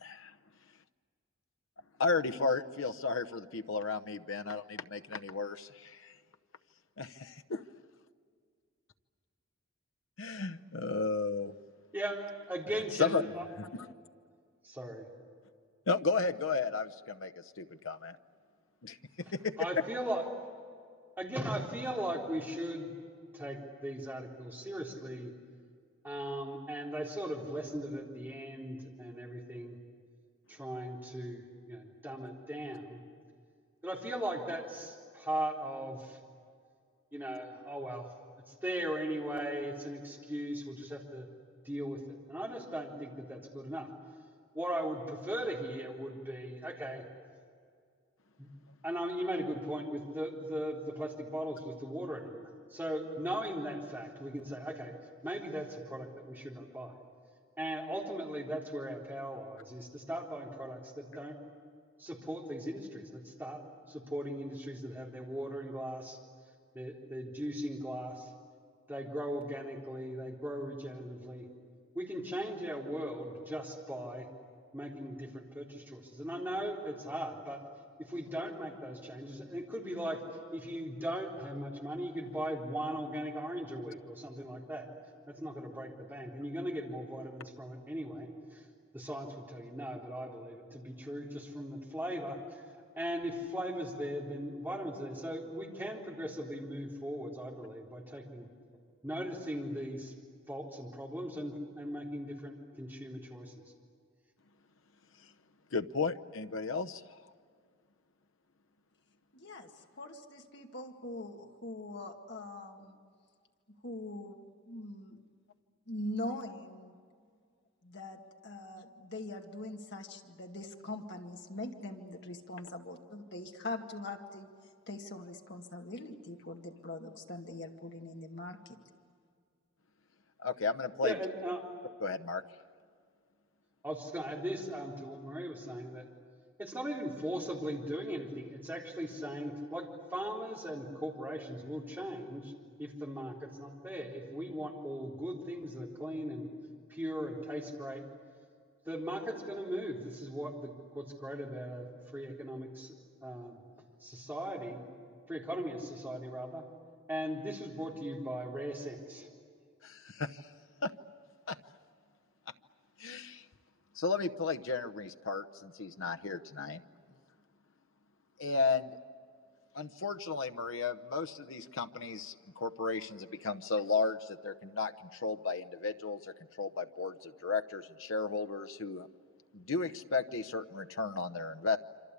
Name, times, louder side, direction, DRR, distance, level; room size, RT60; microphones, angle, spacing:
voice 1, 0.0-0.3 2.0-6.1 7.0-7.1 10.2-11.5 12.9-13.3 13.6-13.9 15.9-18.2 18.8-19.0 19.3-19.5 105.7-107.2 130.4-131.2 132.0-132.4 159.8-160.4 160.8-160.9 161.5-161.6 163.0-163.4 164.0-166.8 168.4-168.9 169.7-179.1 179.5-181.8, left 4 dB, 75° left, 8 dB, 0.9 m, -34 dB
voice 2, 11.9-13.4 14.6-15.1 19.6-20.2 21.2-22.9 23.3-25.3 26.0-29.8 30.5-33.0 33.8-36.2 37.1-38.1 38.6-41.3 41.6-42.0 42.3-43.9 44.5-47.0 48.4-48.5 48.8-54.9 55.2-56.9 57.6-61.4 62.0-66.2 66.7-68.3 68.9-71.5 71.9-74.3 74.7-77.6 78.1-80.2 80.5-84.9 85.3-88.6 88.9-92.6 93.0-98.5 99.0-100.1 100.5-103.5 131.0-131.6 133.8-136.1 136.6-142.5 142.8-146.4 146.9-148.0 148.9-151.9 152.1-152.9 153.2-153.6 154.0-154.8 155.3-156.6 157.1-159.3, equal, 10° right, -2 dB, 4.0 m, -38 dB
voice 3, 109.3-113.0 113.7-115.2 115.9-117.0 117.8-124.5 124.9-128.8, left 2 dB, 55° left, 3 dB, 2.1 m, -43 dB
27.0 x 26.0 x 8.4 m, 2.1 s
head